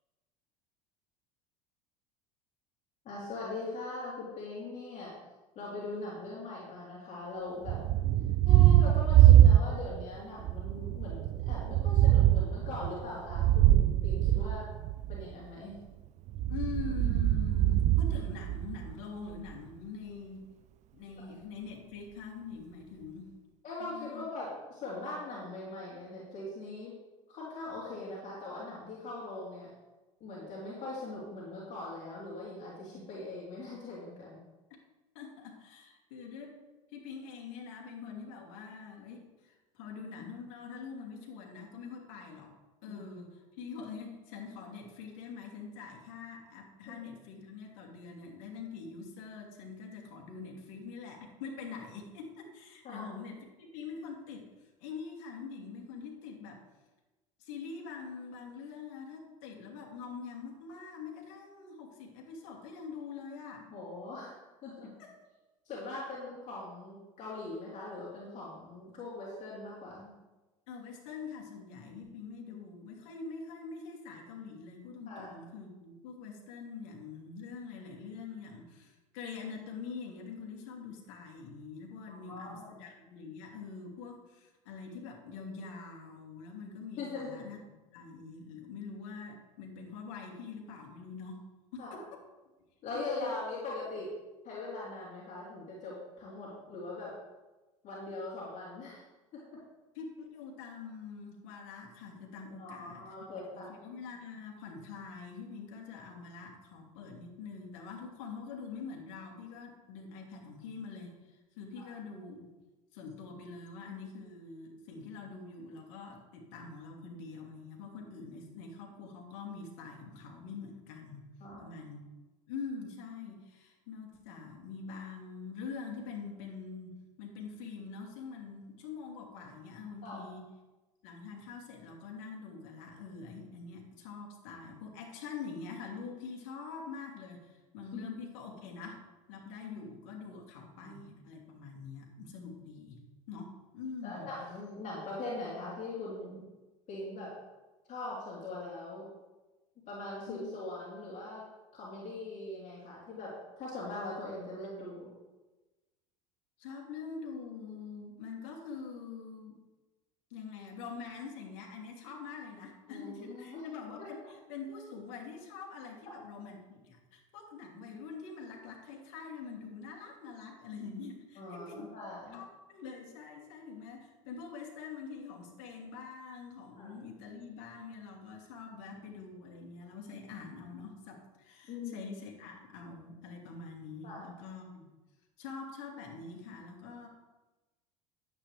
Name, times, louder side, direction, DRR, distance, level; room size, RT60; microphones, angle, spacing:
voice 1, 3.1-5.1 5.6-7.8 8.4-14.7 15.1-15.8 21.2-21.3 23.6-26.9 27.3-29.7 30.2-34.4 42.8-43.1 46.9-47.0 52.8-53.1 63.7-64.9 65.7-70.1 72.5-72.6 75.1-75.3 82.1-82.9 87.0-87.5 91.8-92.1 92.8-94.1 94.4-97.1 97.8-99.0 99.3-99.6 102.6-103.7 111.8-111.9 121.4-121.7 130.0-130.2 137.9-138.1 140.8-141.1 144.0-146.4 146.9-147.3 147.9-149.1 149.9-151.4 151.7-155.1 162.9-163.6 164.0-164.1 171.4-172.4 176.7-176.9 181.7-182.1 184.0-184.3, left 2 dB, 45° left, -6 dB, 3.7 m, -41 dB
Thunder, 7.7-10.1 10.4-15.2 16.3-18.9, right 12 dB, 40° right, 0.4 m, -23 dB
voice 2, 16.5-20.4 20.9-23.3 23.8-24.3 35.1-36.6 36.9-42.5 42.8-54.5 54.8-56.6 57.4-63.7 64.8-65.1 70.7-87.6 87.9-91.4 91.7-92.2 93.1-93.3 99.9-112.5 112.9-121.3 121.6-122.1 122.5-130.4 131.0-139.0 139.3-143.0 143.3-144.3 150.3-150.6 156.6-159.6 160.3-171.9 172.3-184.9 185.4-187.1, left 5 dB, 65° left, 1 dB, 2.8 m, -44 dB
12.5 x 9.0 x 3.4 m, 1.1 s
hypercardioid pair, 80°, 18 cm